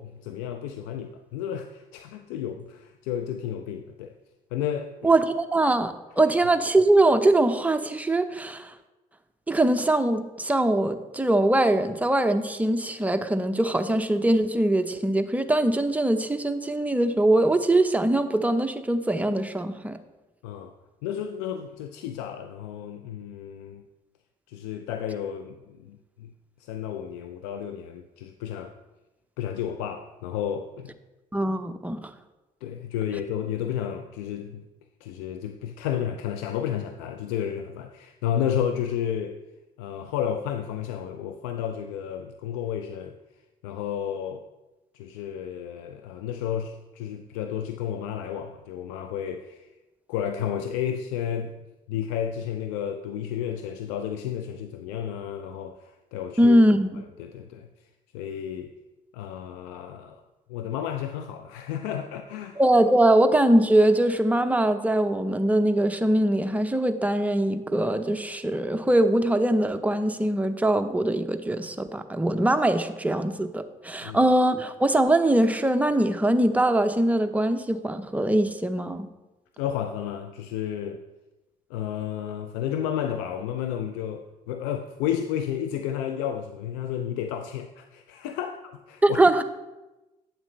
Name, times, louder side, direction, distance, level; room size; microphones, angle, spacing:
voice 1, 0.0-4.1 4.5-5.1 20.4-20.7 21.0-23.8 24.5-26.3 26.6-28.8 29.4-30.9 32.6-34.6 35.0-39.4 39.8-44.5 44.9-49.7 50.1-51.5 51.9-56.6 57.2-58.7 59.1-60.2 60.5-62.6 74.0-74.3 79.6-81.0 81.7-89.2, left 9 dB, 90° left, 0.4 m, -32 dB
voice 2, 5.0-8.7 9.5-20.0 31.3-32.1 56.4-57.0 62.6-79.1 89.0-89.4, right 1 dB, 10° right, 0.7 m, -22 dB
9.4 x 7.2 x 3.2 m
supercardioid pair, 65°, 16 cm